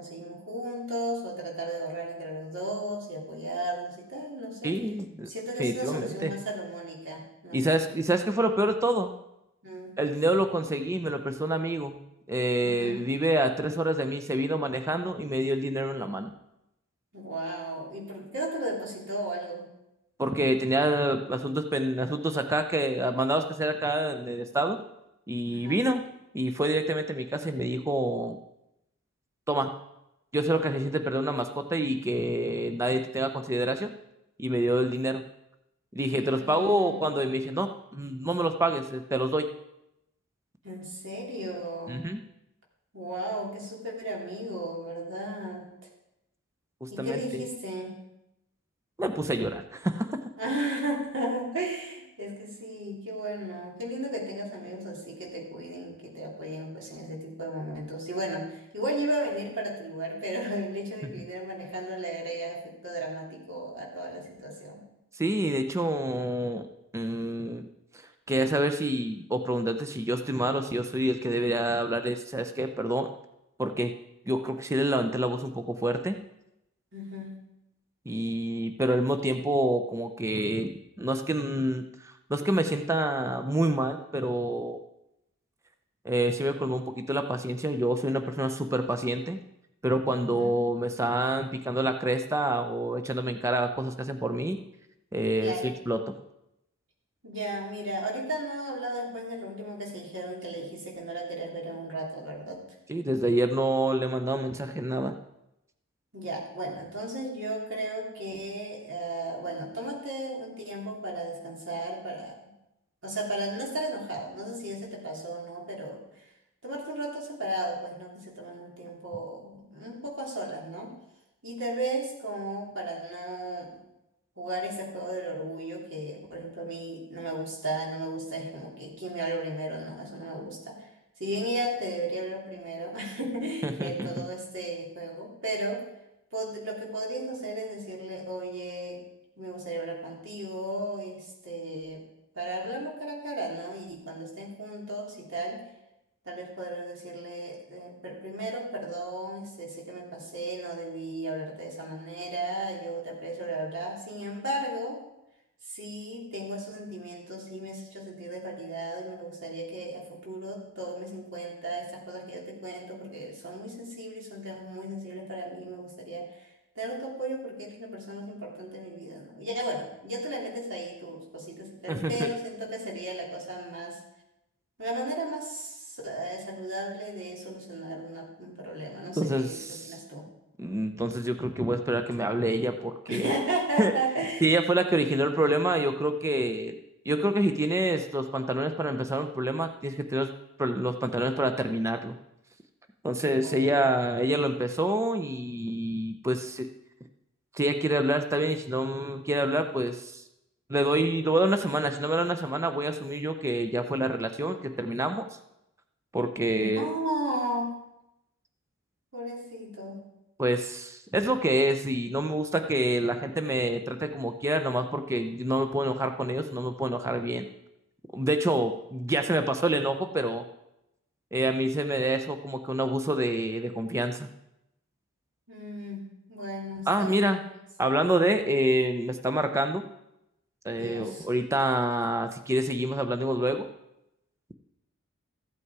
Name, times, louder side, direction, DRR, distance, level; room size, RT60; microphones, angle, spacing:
voice 1, 0.0-4.7 5.2-8.0 9.6-10.0 12.6-13.0 17.1-19.7 25.5-25.8 36.0-37.0 40.6-42.0 42.9-45.7 46.9-48.0 50.4-64.8 76.9-77.4 90.2-90.6 95.4-95.7 97.2-102.6 106.1-112.5 113.0-116.0 116.6-120.9 121.4-123.8 124.4-130.9 131.2-135.8 136.3-139.0 139.4-142.0 142.3-145.6 146.2-155.0 155.7-166.5 166.7-174.0 174.8-180.3 183.1-184.4 193.3-193.8 206.5-207.7 209.1-210.0 225.5-227.4 230.8-231.2, right 1 dB, 60° right, -1 dB, 3.2 m, -35 dB
voice 2, 4.6-5.3 5.6-6.3 7.5-9.1 10.0-12.0 12.3-16.3 20.2-24.8 25.3-26.0 26.3-28.4 29.5-29.7 30.3-33.9 34.4-35.2 35.9-39.5 41.9-42.2 46.8-47.4 49.0-50.2 65.2-66.7 66.9-67.7 68.3-73.1 73.6-73.9 74.3-76.2 78.1-80.7 81.0-84.8 86.0-89.4 89.8-94.6 95.1-96.1 102.9-105.2 133.6-134.2 171.9-172.3 179.2-180.0 180.6-183.3 183.8-183.9 184.4-186.8 187.1-190.3 190.6-192.1 193.0-196.7 197.5-200.2 200.7-205.2 206.1-206.9 210.4-217.5 218.1-220.4 221.3-224.3 226.9-227.4 227.8-229.8 230.6-233.7, right 1 dB, 15° right, 8 dB, 0.7 m, -27 dB
14.0 x 8.4 x 4.8 m, 0.87 s
head